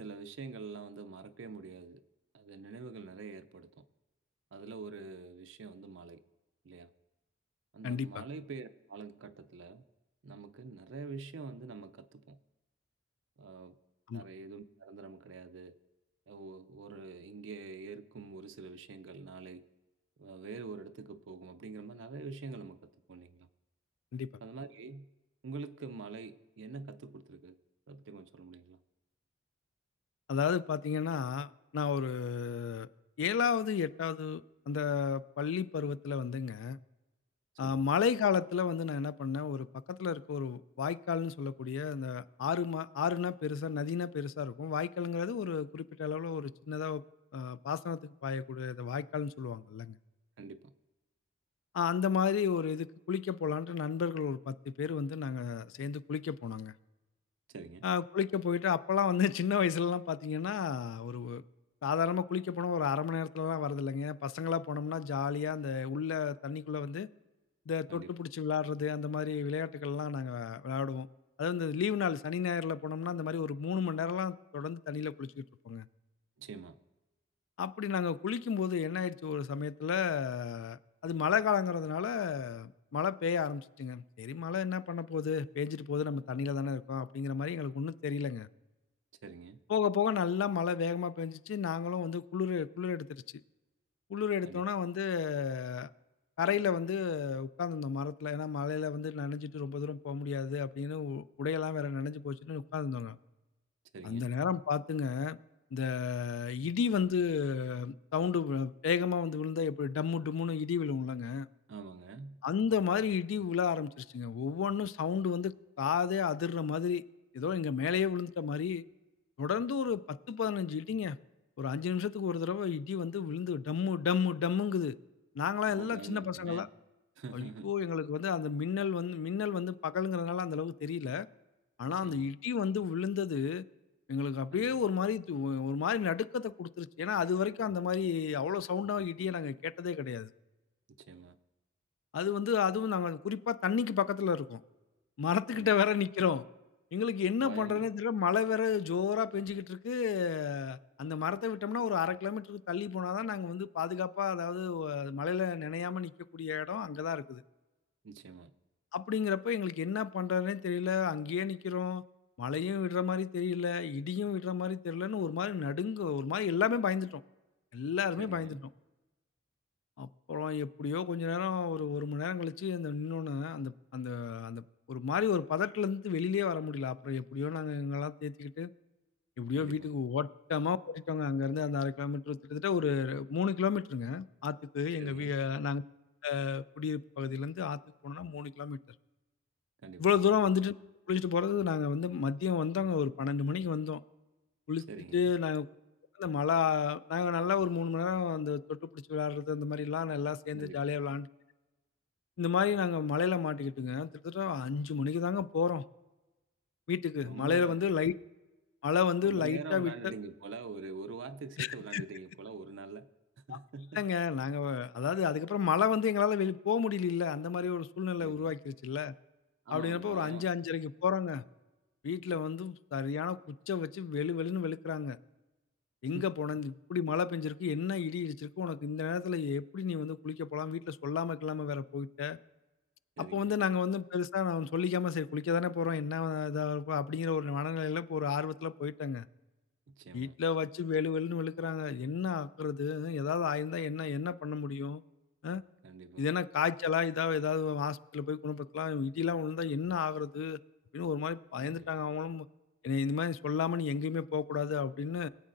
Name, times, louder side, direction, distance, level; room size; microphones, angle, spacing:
voice 1, 0.0-2.0 2.3-3.8 4.5-6.2 6.6-6.9 7.7-9.8 10.2-12.4 13.4-13.8 14.1-15.8 16.3-19.6 20.2-23.5 24.4-25.1 25.4-27.6 27.9-28.8 37.6-37.9 50.4-50.7 57.5-57.9 67.9-68.1 76.4-76.8 89.2-89.6 94.4-94.6 103.9-104.3 111.7-112.4 125.7-126.7 127.2-127.7 131.9-132.3 134.5-134.8 141.0-141.4 145.5-145.7 147.4-147.9 158.0-158.5 168.2-168.7 179.6-179.9 185.0-185.3 189.8-190.1 194.9-195.3 200.5-200.8 207.2-207.8 209.2-213.1 213.5-214.0 218.2-218.5 219.7-220.5 233.2-233.6 240.0-240.3 245.8-246.3 251.7-251.9, right 4 dB, 75° right, 0.5 m, -45 dB
voice 2, 7.8-8.2 14.1-14.2 24.1-24.3 30.3-32.9 33.2-36.8 37.6-47.0 47.3-50.0 51.7-56.7 57.8-61.4 61.8-67.1 67.7-71.1 71.4-75.9 77.6-88.5 89.7-93.2 94.1-95.9 96.4-103.2 104.0-105.4 105.7-111.5 112.4-117.0 117.3-118.8 119.4-121.2 121.6-125.0 125.4-126.7 127.3-131.3 131.8-133.6 134.1-140.3 142.1-144.6 145.2-146.4 146.9-157.4 158.9-162.0 162.4-167.2 167.7-168.6 170.0-178.7 179.4-185.8 186.2-188.8 190.0-190.7 191.1-194.0 194.7-194.8 195.1-195.7 196.2-201.3 202.4-205.8 206.9-208.1 208.8-210.1 211.6-211.7 211.9-212.0 213.5-213.6 214.0-219.1 219.7-221.4 222.0-225.2 226.0-232.4 233.2-239.3 240.1-245.0 245.4-245.6 246.2-250.6 250.9-252.5 252.8-255.3, left 7 dB, 80° left, 0.3 m, -32 dB
22.0 x 8.2 x 2.6 m
head